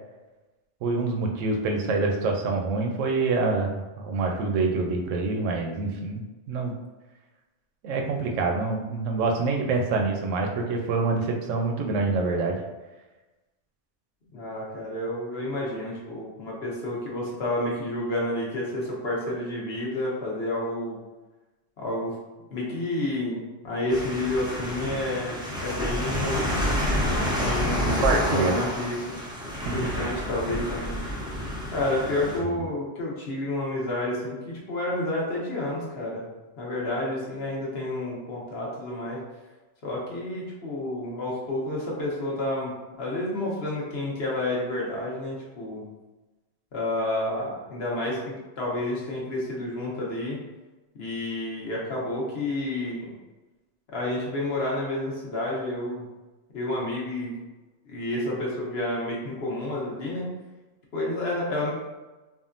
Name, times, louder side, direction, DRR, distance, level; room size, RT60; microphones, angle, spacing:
voice 1, 0.8-6.7 7.8-12.6 27.6-28.5 29.8-29.9 32.4-32.6, right 3 dB, 85° right, 2 dB, 0.9 m, -26 dB
voice 2, 14.3-21.0 21.8-22.2 22.5-26.4 27.3-28.0 28.3-29.2 29.7-31.0 31.7-36.3 36.6-39.2 39.8-42.7 43.0-45.8 46.7-50.4 50.9-53.1 53.9-56.1 56.5-57.4 57.8-60.3 60.9-61.7, left 1 dB, 60° left, -4 dB, 1.0 m, -30 dB
sound 1, 23.9-32.4, left 1 dB, 5° right, 0.5 m, -29 dB
3.6 x 2.2 x 2.5 m, 1.1 s
omnidirectional pair, 1.3 m